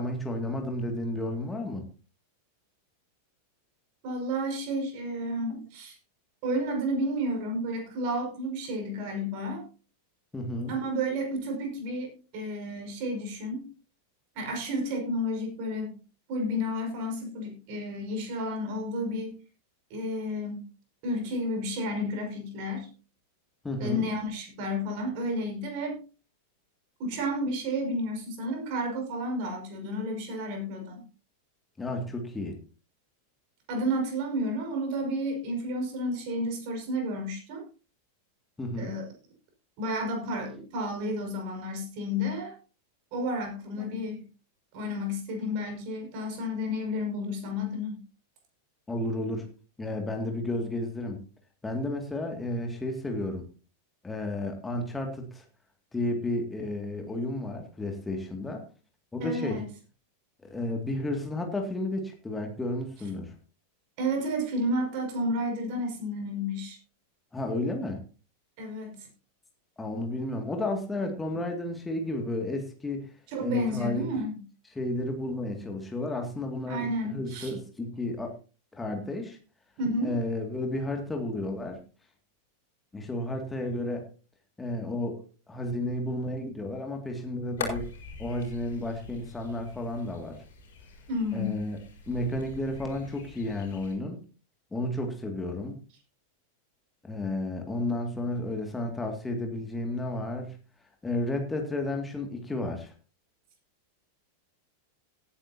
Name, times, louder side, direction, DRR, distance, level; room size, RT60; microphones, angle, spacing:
voice 1, 0.0-1.8 10.3-10.8 23.6-24.1 31.8-32.6 38.6-38.9 43.9-44.0 48.9-49.5 49.8-51.2 51.6-53.4 54.0-55.4 55.9-58.6 59.1-59.6 60.4-63.3 67.3-68.0 69.8-73.1 73.4-74.2 74.7-76.9 77.1-78.4 78.7-79.4 80.0-81.8 82.9-84.0 84.6-85.2 85.5-87.9 88.2-90.4 91.3-91.8 92.1-94.2 94.7-95.8 97.0-100.6 101.0-102.9, left 1 dB, 10° left, 3 dB, 2.3 m, -32 dB
voice 2, 4.0-5.9 6.4-9.6 10.7-12.1 12.3-13.7 14.4-16.0 16.3-19.4 19.9-20.7 21.0-22.9 23.8-26.0 27.0-31.0 33.7-37.6 38.8-39.0 39.8-42.5 43.1-44.2 44.7-48.0 59.2-59.7 64.0-66.8 68.6-69.1 73.3-74.4 76.7-77.6 79.8-80.1 91.1-91.6, equal, 45° right, 3 dB, 5.5 m, -31 dB
sound 1, 87.6-93.9, left 4 dB, 60° left, 5.1 m, -42 dB
17.5 x 10.0 x 2.8 m, 0.35 s
figure-of-eight pair, 90°, 0 cm